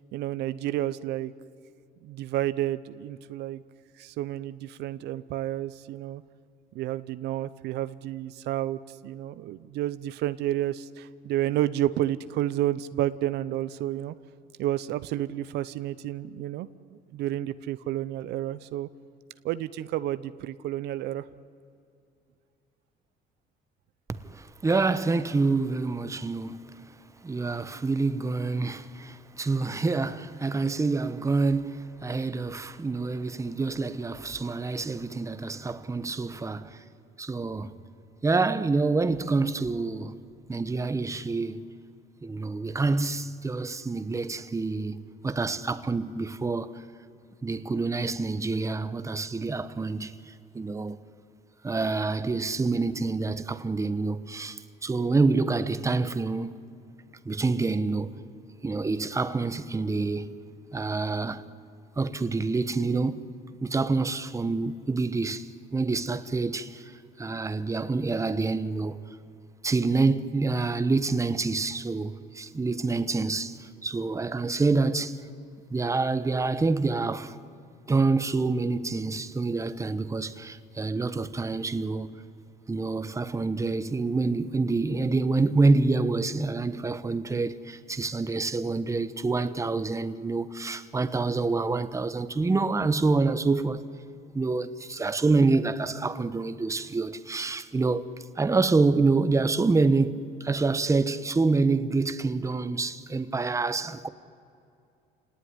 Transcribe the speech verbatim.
You know, Nigeria was like divided into like so many different empires. You know, we have the north, we have the south. You know, just different areas. There were no geopolitical zones back then, and also, you know, it was absolutely fascinating. You know, during the pre-colonial era. So, what do you think about the pre-colonial era? Yeah, thank you very much. You know, you have really gone to yeah, I can say you have gone ahead of you know everything, just like you have summarized everything that has happened so far. So yeah, you know, when it comes to Nigeria history, you know, we can't just neglect the what has happened before they colonized Nigeria, what has really happened, you know, uh, there's so many things that happened then, you know. So when we look at the time frame between then, you know, you know, it happens in the uh, up to the late, you know, it happens from maybe this when they started uh, their own era then, you know, till nine, uh, late nineties, so late nineties. So I can say that they are, they are, I think they have done so many things during that time because a lot of times, you know, you know, five hundred in when the, when the when the when, when the year was around five hundred, six hundred, seven hundred to one thousand, you know, one thousand one, one thousand two, you know, and so on and so forth. You know, there are so many that has happened during those period. You know, and also, you know, there are so many, as you have said, so many great kingdoms, empires, and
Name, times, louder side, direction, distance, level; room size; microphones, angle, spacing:
voice 1, 0.1-1.3 2.0-3.6 4.0-6.2 6.7-14.1 14.6-18.9 19.4-21.3, right 13 dB, 80° right, 0.7 m, -30 dB
voice 2, 24.1-26.7 27.2-36.8 37.2-37.8 38.2-40.2 40.5-41.7 42.2-46.8 47.4-51.0 51.6-56.6 57.2-58.2 58.6-60.3 60.7-61.4 62.0-63.2 63.6-69.0 69.6-75.2 75.7-77.4 77.9-82.1 82.7-93.8 94.3-98.1 98.4-104.1, right 3 dB, 20° right, 1.0 m, -27 dB
27.5 x 18.0 x 10.0 m
cardioid pair, 110°, 17 cm